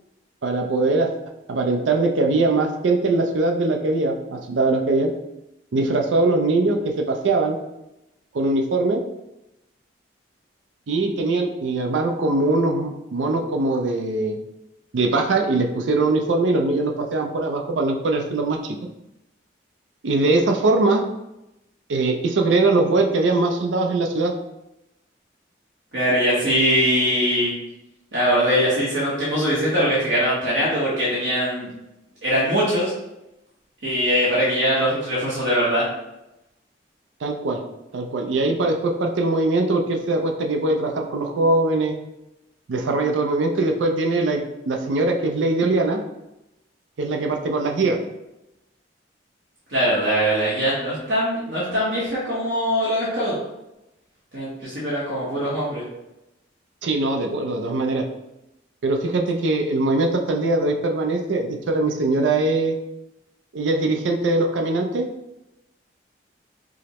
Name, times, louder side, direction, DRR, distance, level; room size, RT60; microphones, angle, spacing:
voice 1, 0.4-1.1 1.5-5.1 5.7-7.6 8.3-9.0 10.9-14.4 14.9-18.8 20.0-21.0 21.9-24.3 37.2-37.6 37.9-41.9 42.7-46.0 47.0-48.0 56.8-58.0 58.8-62.8 63.5-65.1, right 2 dB, 85° right, 3 dB, 0.5 m, -21 dB
voice 2, 25.9-27.6 28.1-31.7 32.2-32.9 33.8-35.9 49.7-53.3 54.3-55.8, equal, 70° right, -8 dB, 1.0 m, -21 dB
4.8 x 2.0 x 2.9 m, 0.92 s
head